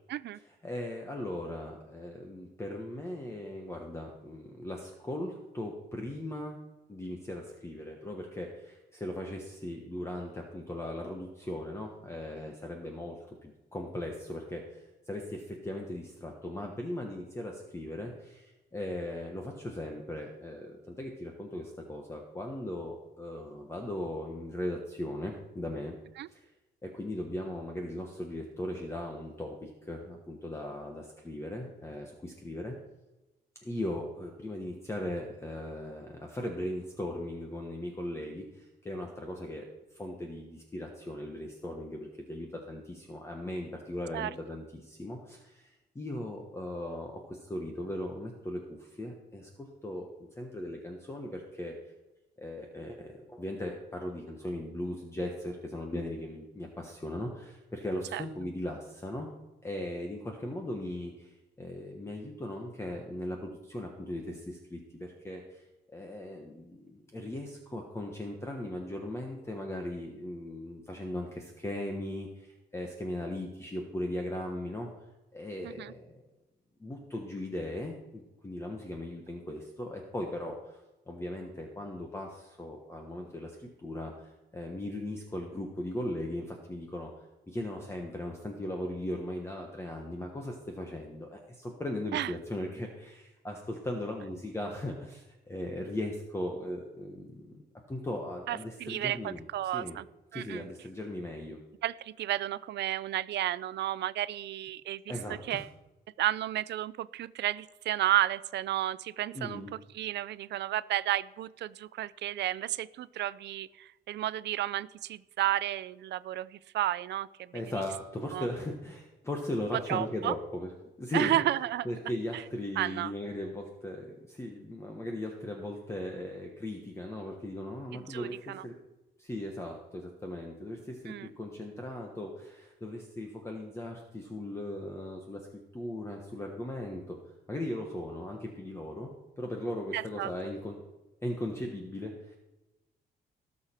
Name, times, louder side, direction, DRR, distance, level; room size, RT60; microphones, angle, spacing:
voice 1, 0.1-0.4 26.2-26.3 44.1-44.3 58.1-58.2 75.6-75.9 92.1-92.3 98.5-100.0 100.3-100.7 101.8-105.7 106.2-117.6 118.3-118.5 119.9-120.3 121.1-121.9 122.3-122.4 122.8-123.1 127.9-128.6 131.1-131.3 139.9-140.3, right 13 dB, 75° right, 18 dB, 0.5 m, -32 dB
voice 2, 0.6-6.6 6.9-26.0 26.3-26.5 26.8-32.7 33.6-39.7 39.9-51.8 52.4-59.3 59.6-74.9 75.3-76.2 76.8-80.8 81.1-87.1 87.5-97.6 97.9-100.0 100.3-101.6 105.1-105.6 109.3-109.7 117.5-120.7 121.0-121.4 121.8-128.7 129.2-135.5 135.7-137.2 137.5-139.1 139.4-140.8 141.2-142.4, left 1 dB, 15° left, 1 dB, 1.2 m, -38 dB
18.5 x 6.5 x 4.4 m, 1.1 s
cardioid pair, 150°, 18 cm